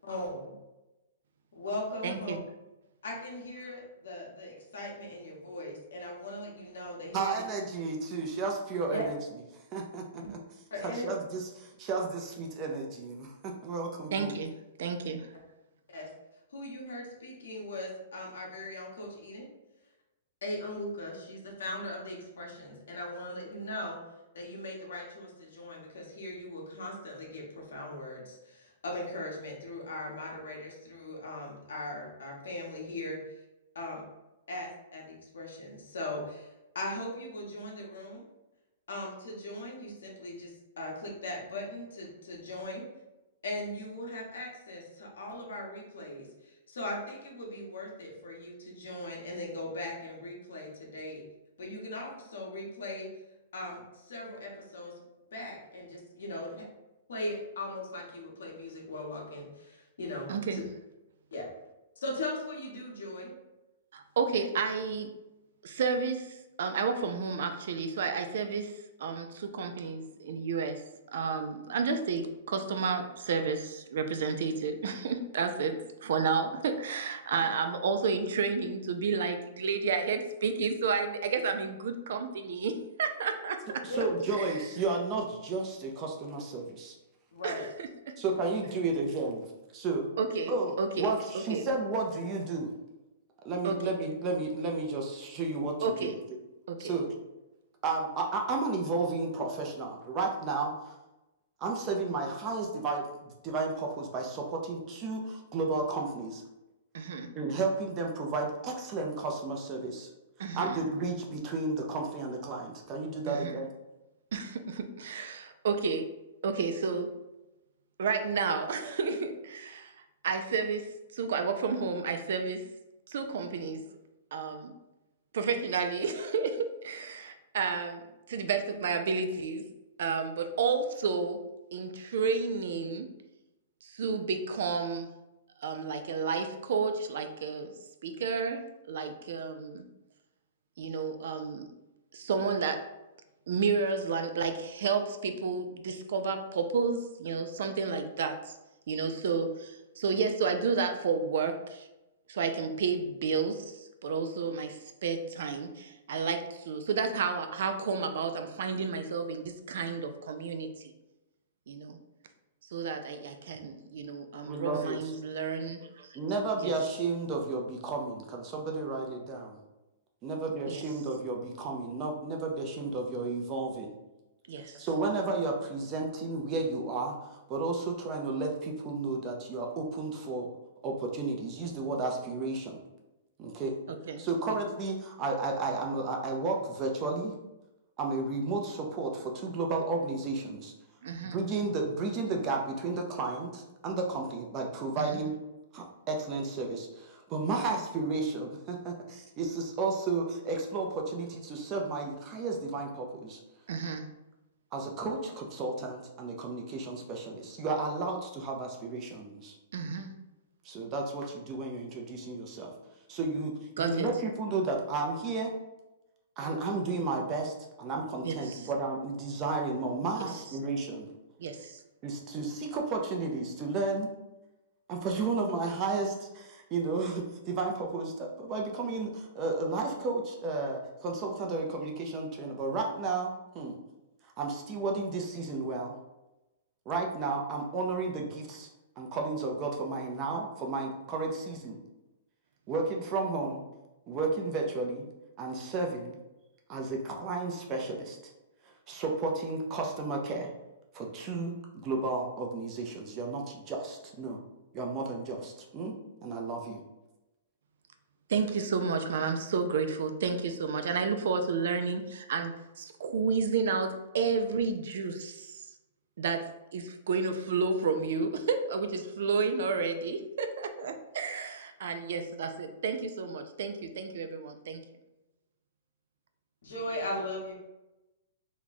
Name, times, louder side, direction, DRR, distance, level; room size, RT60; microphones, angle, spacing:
voice 1, 0.0-0.6 1.5-2.4 3.0-7.4 8.8-9.0 10.2-10.3 10.7-11.1 15.9-16.1 16.5-19.5 20.4-24.0 24.3-33.2 33.7-34.0 34.5-38.2 38.9-42.9 43.4-51.2 51.6-53.1 53.5-54.9 55.3-56.6 57.1-60.6 61.3-61.5 62.0-63.3 83.9-84.0 87.3-87.6 276.6-277.5, left 1 dB, 90° left, -1 dB, 1.1 m, -39 dB
voice 2, 2.0-2.4 14.1-14.5 14.8-15.3 60.3-60.6 63.9-65.1 65.6-70.8 71.1-83.8 87.4-88.1 90.2-91.7 93.6-93.8 95.8-96.2 96.7-96.9 106.9-107.3 110.4-110.8 113.3-113.5 114.3-116.1 116.4-117.1 118.0-119.9 120.2-122.7 123.1-123.8 124.3-124.7 125.3-129.6 130.0-131.4 131.7-133.1 133.8-135.1 135.6-137.7 138.0-139.9 140.8-141.7 142.1-142.8 143.5-148.6 148.9-151.9 152.3-160.9 161.7-162.0 162.7-166.2 166.6-166.7 170.7-170.8 174.5-174.8 184.1-184.2 191.0-191.4 195.0-195.2 203.7-204.1 209.7-210.1 213.8-214.1 218.2-218.7 221.4-221.8 258.3-265.7 266.2-266.5 266.7-274.8, right 5 dB, 70° right, 7 dB, 0.4 m, -31 dB
voice 3, 7.1-9.2 9.7-10.4 10.8-14.4 83.8-87.0 88.2-89.4 89.7-90.1 90.5-92.7 93.4-96.1 96.8-97.1 97.8-100.9 101.6-106.4 107.3-110.1 110.5-113.7 164.5-165.0 166.1-169.6 170.2-173.9 174.7-180.5 180.8-182.8 183.4-183.8 184.2-187.3 188.0-190.7 191.2-195.4 195.7-203.4 204.7-209.5 210.6-212.7 213.1-215.5 216.4-221.1 222.0-224.1 224.9-233.8 234.4-236.0 236.9-238.7 239.0-241.8 242.7-243.6 244.1-245.1 245.4-246.2 246.7-248.3 248.9-250.5 250.9-254.4 254.7-255.9 256.2-256.8, right 3 dB, 30° right, 1 dB, 0.6 m, -33 dB
3.0 x 2.3 x 4.0 m, 0.98 s
hypercardioid pair, 150°, 0 cm